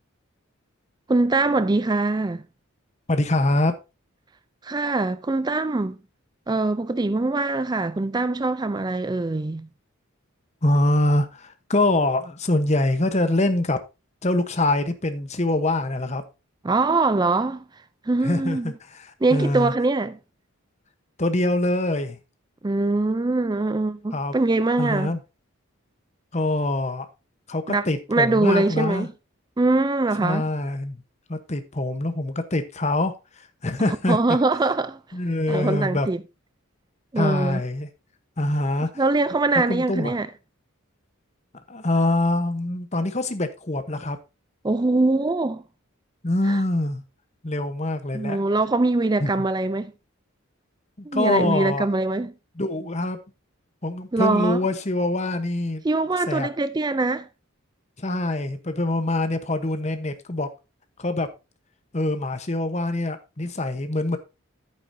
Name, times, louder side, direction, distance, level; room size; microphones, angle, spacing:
voice 1, 1.1-2.4 4.6-6.0 6.5-9.7 16.6-17.6 18.1-18.7 19.2-20.2 22.6-25.2 27.7-29.1 29.6-30.5 34.1-35.0 35.5-36.2 37.1-37.6 39.0-40.3 44.6-45.6 46.5-46.6 48.1-49.9 51.1-52.3 54.1-54.6 55.8-57.3, right 2 dB, 20° right, 0.4 m, -23 dB
voice 2, 3.1-3.7 10.6-13.8 14.2-16.2 18.2-19.7 21.2-22.2 24.1-24.3 24.8-25.2 26.3-27.1 27.5-29.1 30.2-31.0 31.3-34.2 35.1-36.1 37.2-37.9 38.4-38.9 39.7-40.1 41.7-44.2 46.2-47.0 47.4-48.4 49.2-49.3 51.0-51.9 52.6-53.2 53.8-55.8 56.3-56.5 58.0-60.5 61.0-61.3 61.9-64.2, left 2 dB, 30° left, 1.0 m, -24 dB
10.5 x 9.0 x 2.7 m
head